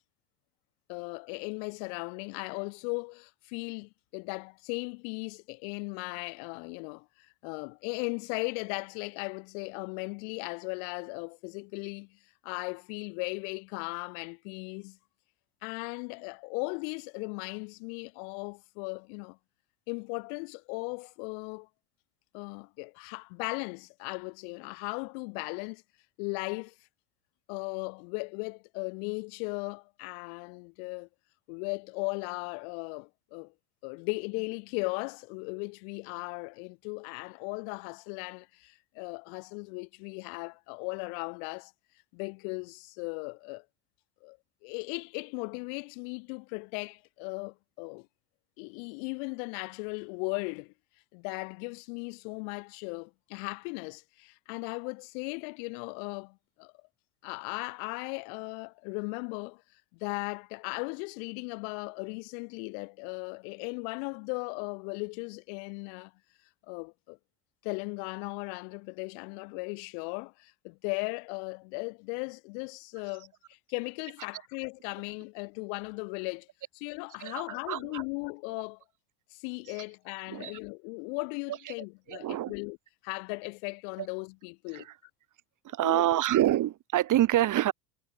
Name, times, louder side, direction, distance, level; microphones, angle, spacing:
voice 1, 0.9-15.0 15.6-19.4 19.9-21.7 22.3-25.8 26.2-26.7 27.5-31.1 31.5-33.5 33.8-41.7 42.1-43.6 44.2-44.4 44.6-48.1 48.6-50.7 51.1-56.7 57.2-59.6 59.9-66.1 66.7-67.2 67.6-76.5 76.7-78.8 79.3-82.8 83.0-84.9 85.8-86.1, left 40 dB or more, 70° left, 3.7 m, -37 dB
voice 2, 82.2-82.5 85.8-87.7, right 13 dB, 45° right, 1.7 m, -25 dB
hypercardioid pair, 75°, 43 cm